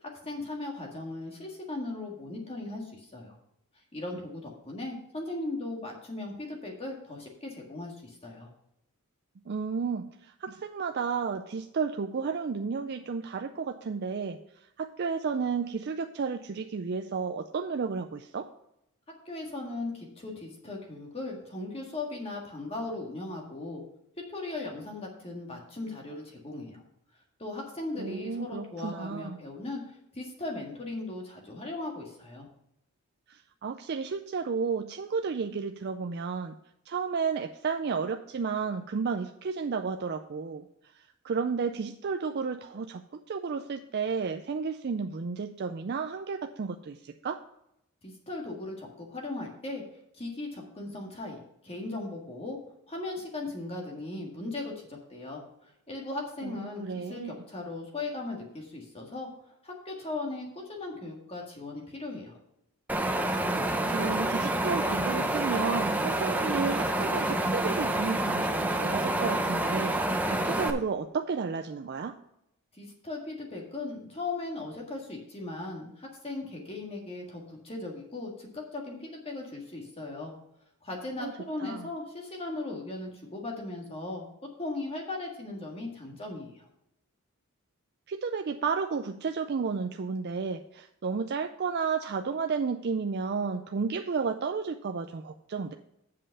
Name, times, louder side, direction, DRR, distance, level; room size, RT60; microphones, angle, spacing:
voice 1, 0.0-3.4 3.9-8.5 19.3-23.8 24.3-26.8 27.4-32.5 48.0-49.8 50.1-51.4 51.6-52.6 52.9-59.3 59.6-62.4 72.8-80.3 80.8-84.3 84.6-86.7, left 2 dB, 25° left, 0 dB, 1.7 m, -38 dB
voice 2, 9.5-14.4 14.8-18.5 28.0-29.4 33.3-36.5 36.9-40.7 40.9-47.4 56.4-57.4 63.9-69.9 70.3-72.1 81.2-81.3 81.6-81.9 88.1-95.7, right 5 dB, 45° right, 5 dB, 0.4 m, -32 dB
Wind, 62.9-70.7, right 1 dB, 5° right, 0.6 m, -28 dB
7.6 x 5.5 x 6.7 m, 0.81 s
head